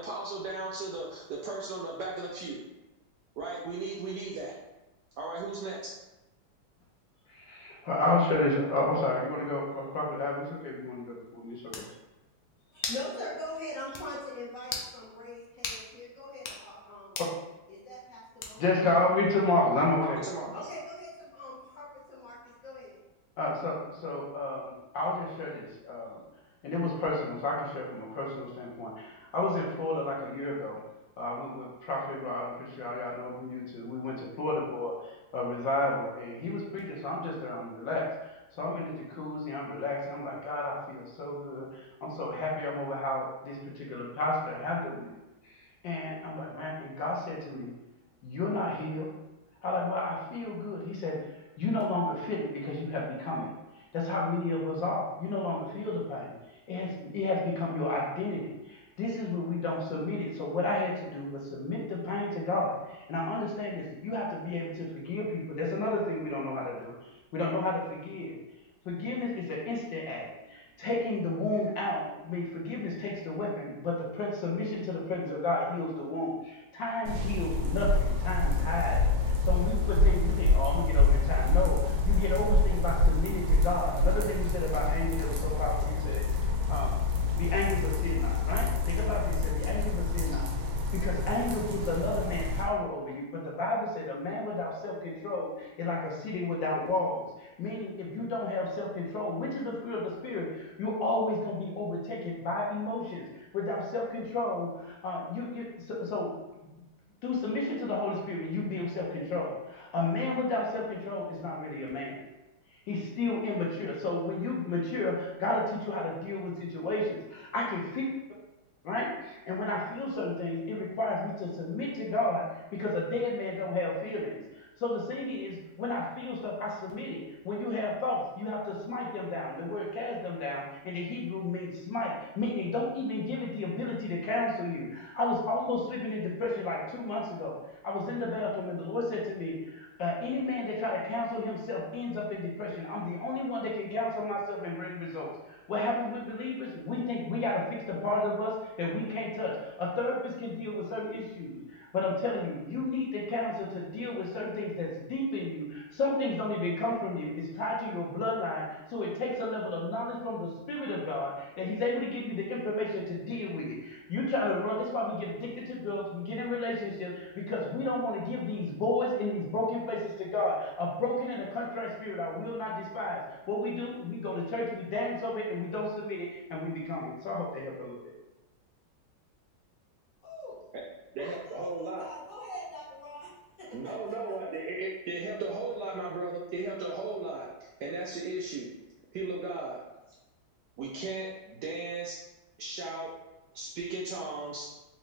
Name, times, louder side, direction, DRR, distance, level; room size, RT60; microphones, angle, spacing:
voice 1, 0.0-2.6 3.4-4.5 5.2-5.9 20.0-20.5 181.1-182.0 183.7-188.7 189.1-189.8 190.8-192.2 192.6-193.2 193.5-194.7, right 3 dB, 75° right, -3 dB, 1.0 m, -36 dB
voice 2, 7.3-11.9 18.6-20.2 23.4-26.2 26.6-30.8 31.2-45.1 45.5-47.7 48.2-49.1 49.6-51.2 51.6-53.5 53.9-56.3 56.7-66.9 67.3-68.4 68.8-81.8 82.0-86.4 86.7-86.9 87.4-90.5 90.9-106.3 106.6-106.7 107.2-112.2 112.9-118.0 118.8-137.5 137.8-178.1, left 2 dB, 70° left, -3 dB, 1.4 m, -32 dB
sound 1, 11.3-11.4 11.7-11.9 12.8-13.1 13.4-13.5 13.9-14.1 14.6-14.9 15.6-15.8 16.3-16.6 17.1-17.4 18.4-18.8, left 4 dB, 85° left, 0.8 m, -36 dB
voice 3, 12.7-17.2 17.7-18.6 18.9-19.1 20.5-23.0 85.7-85.8 180.2-180.6 181.1-184.3, left 1 dB, 45° left, -7 dB, 1.4 m, -42 dB
sound 2, 77.0-92.6, left 3 dB, 90° right, 1.5 m, -27 dB
4.0 x 2.6 x 3.1 m, 0.99 s
omnidirectional pair, 2.2 m